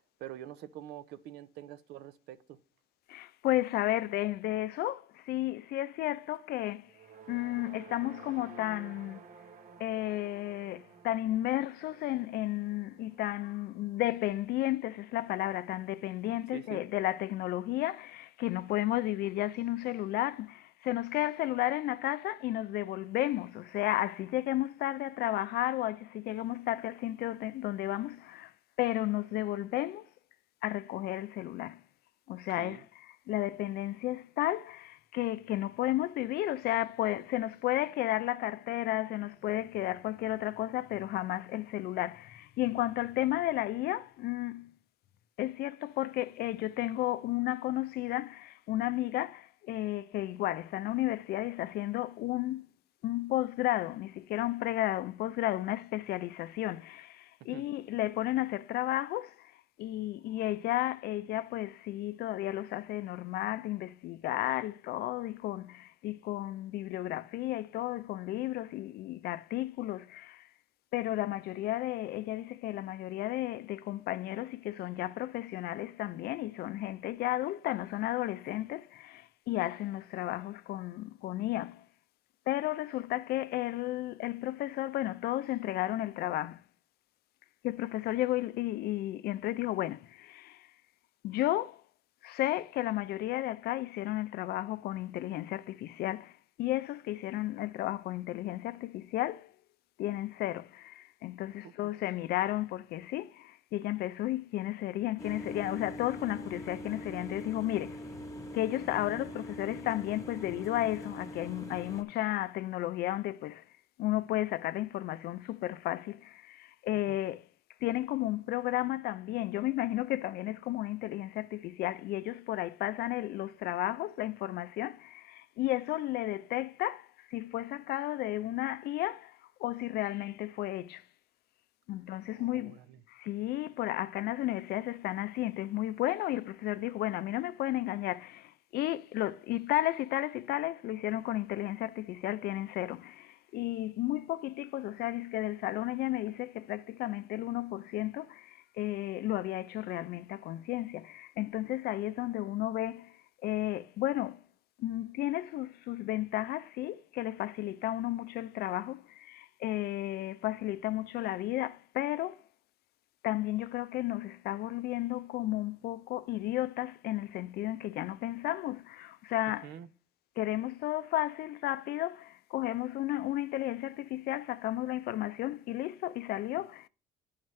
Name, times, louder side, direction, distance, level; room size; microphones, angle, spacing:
voice 1, 0.2-2.6 16.5-16.8 32.6-32.8 57.5-57.7 101.6-101.7 117.1-117.2 132.3-133.0 169.6-169.9, right 11 dB, 75° right, 0.6 m, -46 dB
voice 2, 3.1-6.9 7.3-9.2 9.8-28.5 28.8-30.1 30.6-31.8 32.3-44.7 45.4-52.7 53.0-59.5 59.8-70.5 70.9-81.8 82.5-86.6 87.6-90.7 91.2-91.8 92.2-96.3 96.6-99.5 100.0-108.0 108.5-113.6 114.0-117.4 117.8-131.0 131.9-132.8 133.1-153.2 153.4-154.4 154.8-162.4 163.2-169.7 170.4-176.9, left 15 dB, 70° left, 0.4 m, -33 dB
sound 1, 6.9-15.2, right 6 dB, 50° right, 0.9 m, -54 dB
sound 2, 105.2-112.0, equal, 20° left, 1.2 m, -43 dB
10.5 x 5.6 x 3.1 m
cardioid pair, 110°, 17 cm